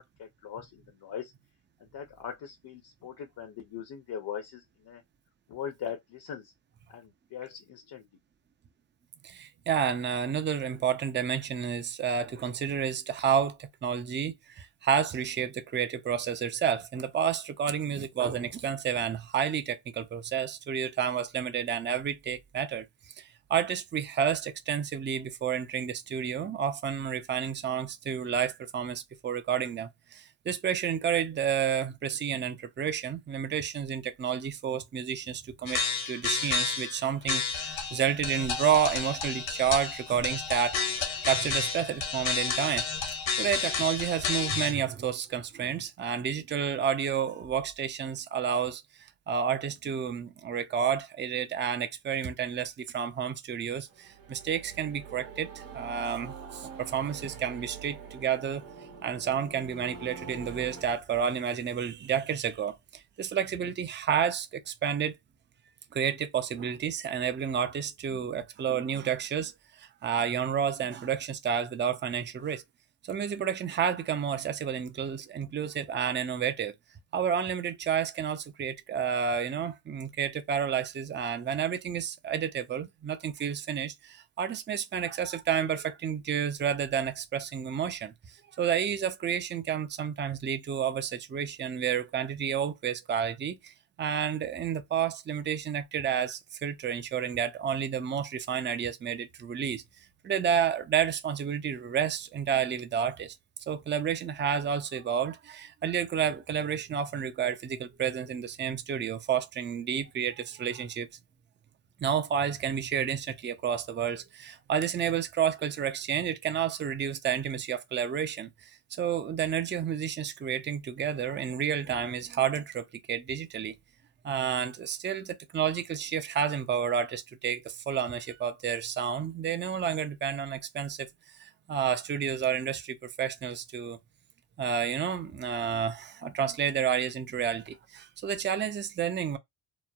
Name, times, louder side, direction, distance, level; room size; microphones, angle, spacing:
voice 1, 0.0-1.3 1.8-5.0 5.5-6.5 6.9-8.1, left 8 dB, 50° left, 0.8 m, -40 dB
voice 2, 9.2-22.8 23.2-40.8 41.2-42.9 43.4-48.8 49.3-58.6 59.0-65.1 65.9-72.6 73.0-76.7 77.1-99.8 100.2-103.4 103.7-111.1 112.0-123.7 124.2-131.1 131.4-134.0 134.6-139.4, right 8 dB, 25° right, 0.5 m, -30 dB
sound 1, 35.7-37.0 37.3-44.7, left 5 dB, 70° left, 1.2 m, -31 dB
sound 2, 53.9-60.8, right 5 dB, 80° right, 1.1 m, -45 dB
3.0 x 2.1 x 2.3 m
supercardioid pair, 50°, 50 cm